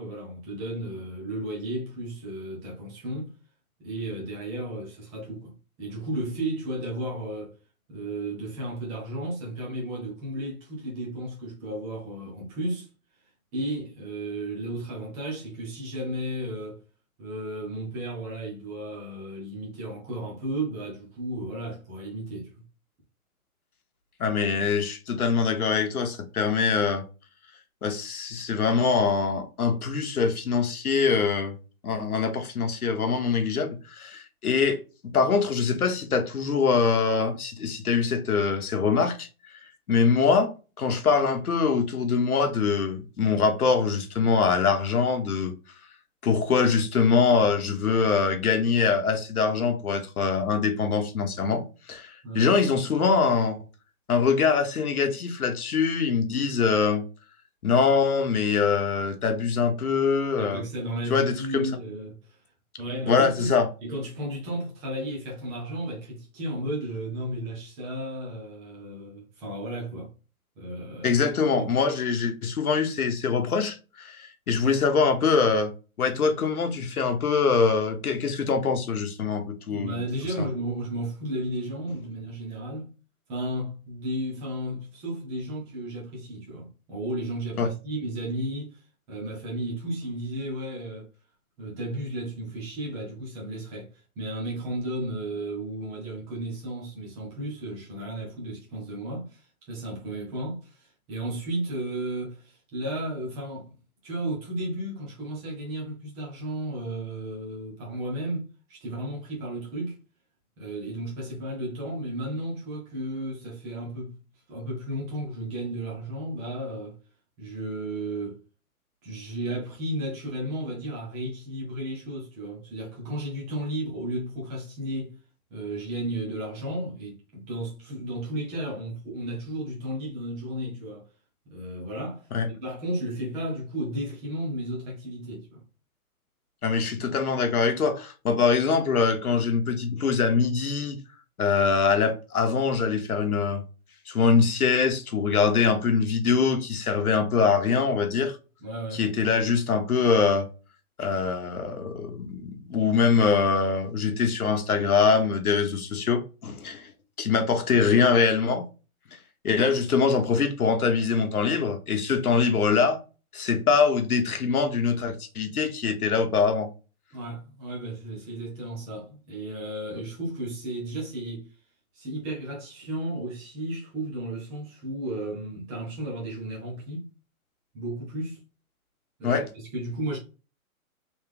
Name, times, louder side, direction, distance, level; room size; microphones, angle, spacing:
voice 1, 0.0-3.3 3.8-7.5 7.9-12.9 13.5-16.8 17.2-22.5 52.2-52.5 60.4-62.4 62.8-63.6 63.8-70.1 70.6-71.2 71.5-71.7 79.7-82.9 83.3-88.8 89.1-91.1 91.6-103.7 104.0-110.0 110.6-114.2 114.5-117.0 117.4-118.4 119.0-125.2 125.5-131.1 131.5-135.6 148.6-149.0 167.1-171.5 171.9-177.1 177.7-178.4 179.2-180.2, right 1 dB, 5° right, 0.4 m, -33 dB
voice 2, 24.2-27.0 27.8-31.6 31.8-34.8 35.1-39.3 39.9-40.5 40.8-45.6 46.2-53.6 54.1-57.1 57.6-60.6 61.1-61.7 63.1-63.7 71.0-75.7 76.0-80.0 80.4-80.5 87.6-87.7 132.3-132.5 136.6-141.0 141.4-143.6 144.1-148.4 148.9-150.5 151.0-156.9 157.2-158.6 159.4-163.0 163.3-166.7 179.2-179.4, left 5 dB, 90° left, 1.1 m, -23 dB
3.5 x 3.2 x 3.2 m
hypercardioid pair, 145°, 43 cm